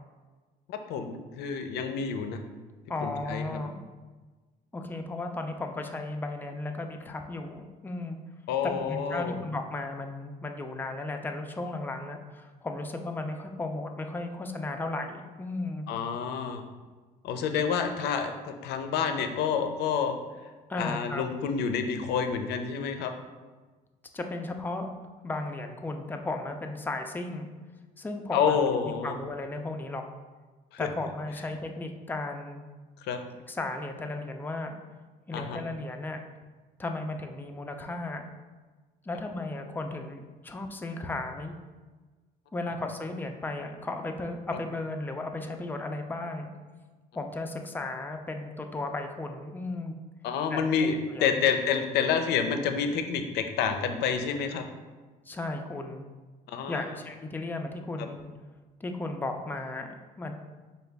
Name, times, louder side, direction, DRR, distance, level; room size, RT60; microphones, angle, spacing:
voice 1, 0.7-2.4 3.0-3.6 8.5-9.4 15.9-16.6 17.2-20.2 20.8-23.1 28.3-29.1 30.7-30.9 33.1-33.2 35.3-35.6 50.2-54.7 56.5-56.8, left 6 dB, 75° left, 7 dB, 0.4 m, -28 dB
voice 2, 2.9-3.7 4.7-8.2 8.6-15.9 20.7-21.2 24.1-24.9 25.2-27.5 28.0-28.6 29.0-30.0 30.8-32.6 33.5-34.8 35.3-36.2 36.8-38.2 39.0-41.5 42.5-46.5 47.1-49.9 50.5-50.8 51.1-51.4 55.3-56.1 56.7-58.3 58.8-60.3, left 2 dB, 10° left, 4 dB, 0.3 m, -35 dB
4.9 x 2.3 x 3.3 m, 1.3 s
cardioid pair, 110°, 17 cm